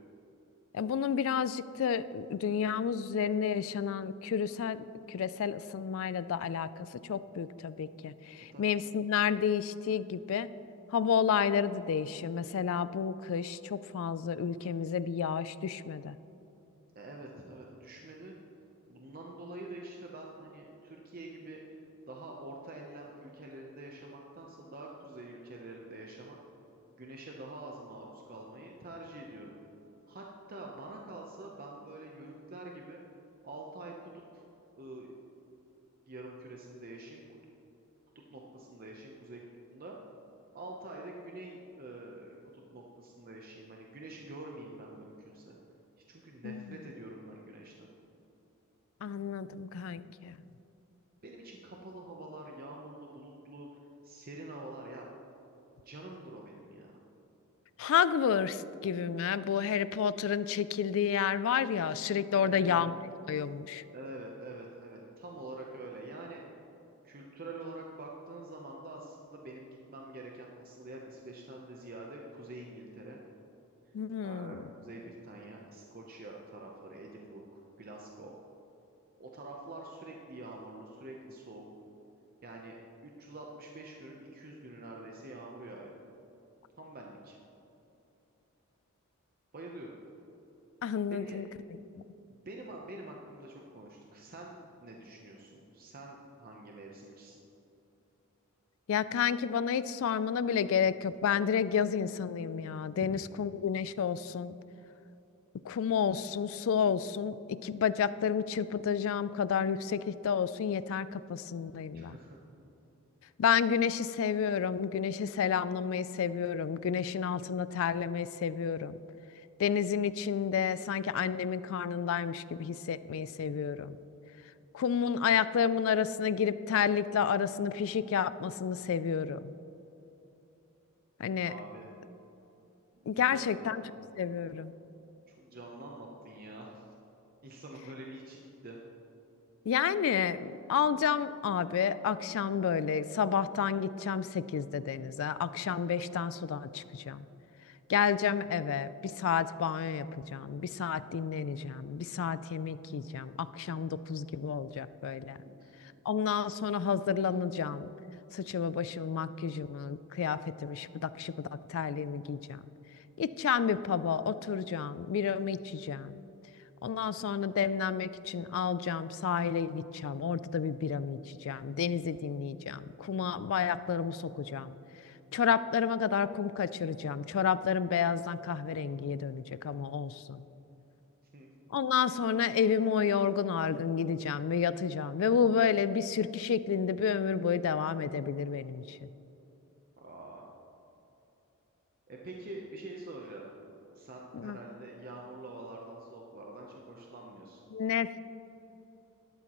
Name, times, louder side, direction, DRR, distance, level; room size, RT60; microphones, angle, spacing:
voice 1, 0.7-10.5 10.9-16.2 46.4-46.8 49.0-50.4 57.8-63.0 63.3-63.8 73.9-74.6 90.8-91.5 98.9-104.6 105.6-107.4 107.6-112.2 113.4-119.0 119.6-124.0 124.7-129.4 131.2-131.5 133.1-133.8 134.2-134.7 139.7-147.3 147.9-155.4 156.1-157.9 158.3-162.6 163.2-166.2 166.8-174.8 175.3-180.5 181.7-189.0 194.3-194.6 197.7-198.2, left 7 dB, 65° left, 16 dB, 0.3 m, -30 dB
voice 2, 16.9-18.3 18.9-21.8 22.1-26.4 27.0-29.5 30.1-33.0 33.4-34.4 34.8-35.1 36.1-37.2 38.1-39.4 39.7-40.0 40.5-45.6 46.1-47.9 51.2-55.0 55.8-56.9 62.4-62.9 63.9-66.4 67.0-73.2 74.2-78.4 79.2-81.7 82.4-82.8 83.0-85.9 86.8-87.4 89.5-89.9 91.1-91.4 92.3-97.4 103.0-103.2 111.9-112.4 131.4-131.9 133.0-134.0 135.3-136.8 137.4-138.8 155.4-155.7 157.2-157.3 181.3-181.5 190.0-190.4 192.1-193.5 193.9-197.6, right 2 dB, 40° right, 0 dB, 0.8 m, -46 dB
12.0 x 12.0 x 3.0 m, 3.0 s
head